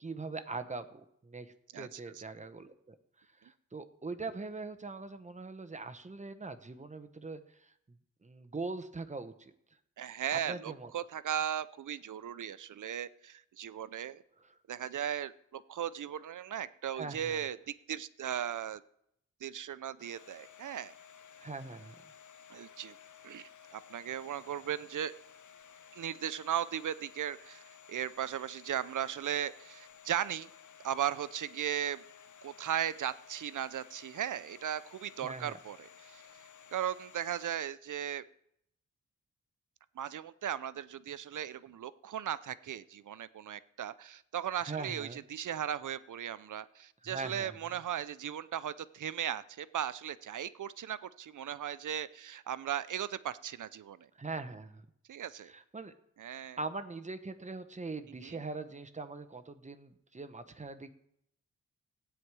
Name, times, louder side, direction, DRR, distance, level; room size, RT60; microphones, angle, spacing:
voice 1, 0.0-7.7 8.2-9.5 10.3-10.9 14.4-14.5 16.9-17.4 20.0-20.1 21.4-22.1 35.2-35.6 44.6-45.2 47.0-47.6 54.2-54.9 55.4-55.9 56.6-60.9, right 3 dB, 25° right, 10 dB, 0.9 m, -42 dB
voice 2, 1.7-2.1 10.0-14.2 14.7-18.8 19.4-20.9 22.5-22.9 23.2-25.1 25.9-27.6 27.9-30.5 30.8-32.0 32.4-36.2 36.7-38.2 40.0-54.1 55.1-55.5 56.2-56.6 58.1-58.4, right 10 dB, 75° right, 16 dB, 0.6 m, -37 dB
Domestic sounds home sounds, 20.0-37.5, left 7 dB, 70° left, 0.8 m, -56 dB
16.0 x 9.0 x 4.7 m, 0.75 s
wide cardioid pair, 140°, 31 cm